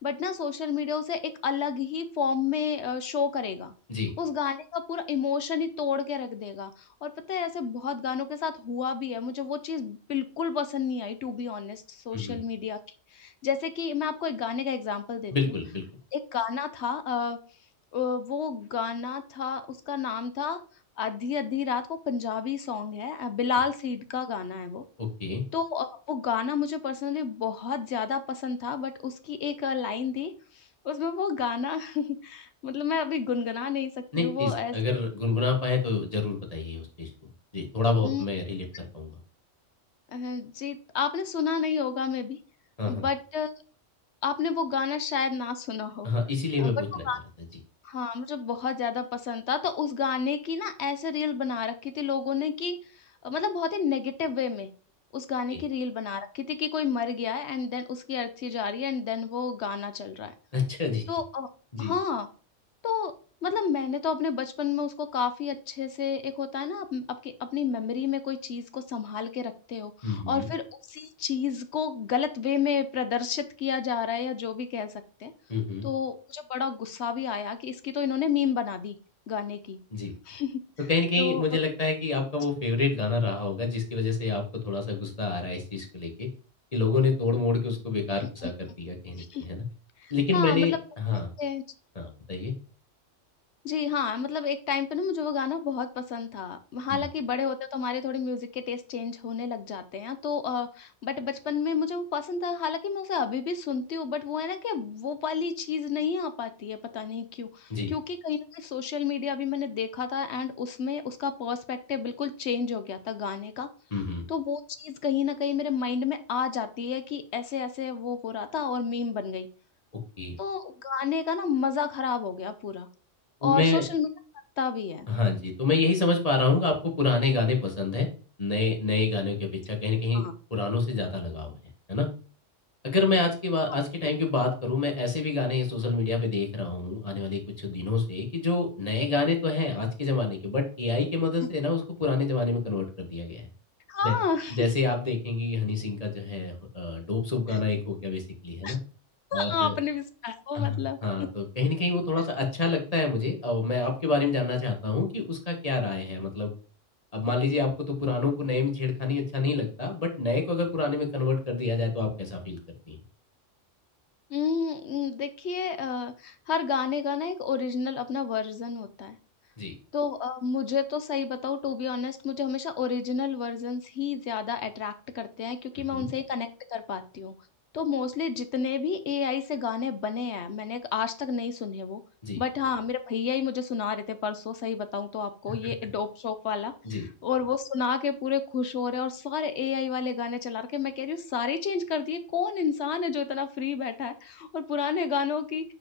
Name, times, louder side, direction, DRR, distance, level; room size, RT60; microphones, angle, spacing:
voice 1, 0.0-3.7 4.2-6.7 7.0-12.8 13.1-15.5 16.1-17.4 17.9-20.6 21.0-24.8 25.5-33.9 34.2-34.7 38.0-38.2 38.7-38.8 40.1-42.4 42.9-43.5 44.2-46.1 46.6-46.7 47.0-47.2 47.8-54.7 55.1-60.3 61.1-61.5 61.8-62.3 62.8-63.1 63.4-74.9 75.2-75.3 75.8-79.0 79.3-79.8 80.3-80.6 81.2-81.4 88.4-88.5 89.2-89.4 90.0-90.8 91.4-91.6 93.6-113.7 114.3-119.5 120.4-122.9 123.4-124.1 124.6-125.1 130.1-130.3 143.9-144.6 148.6-148.8 149.3-151.3 164.3-169.2 169.9-177.3 177.7-182.0 182.4-195.7, left 6 dB, 65° left, 11 dB, 0.9 m, -30 dB
voice 2, 15.3-15.8 25.0-25.4 34.1-37.1 37.5-39.1 42.8-43.1 46.0-47.0 55.5-55.6 60.5-61.0 61.7-61.9 70.0-70.5 75.5-75.9 79.9-80.1 80.9-86.3 86.7-89.6 90.1-91.3 91.9-92.5 96.9-97.0 107.7-107.9 113.9-114.2 120.2-120.4 123.4-123.8 125.1-128.1 128.4-131.6 131.9-132.1 132.8-143.5 144.0-144.1 144.6-148.8 149.3-149.7 150.5-156.5 157.1-162.6 162.9-163.0 169.6-169.7 175.9-176.1 182.2-182.4 186.8-187.1, left 4 dB, 30° left, 3 dB, 1.2 m, -27 dB
4.5 x 4.4 x 4.8 m, 0.38 s
omnidirectional pair, 1.3 m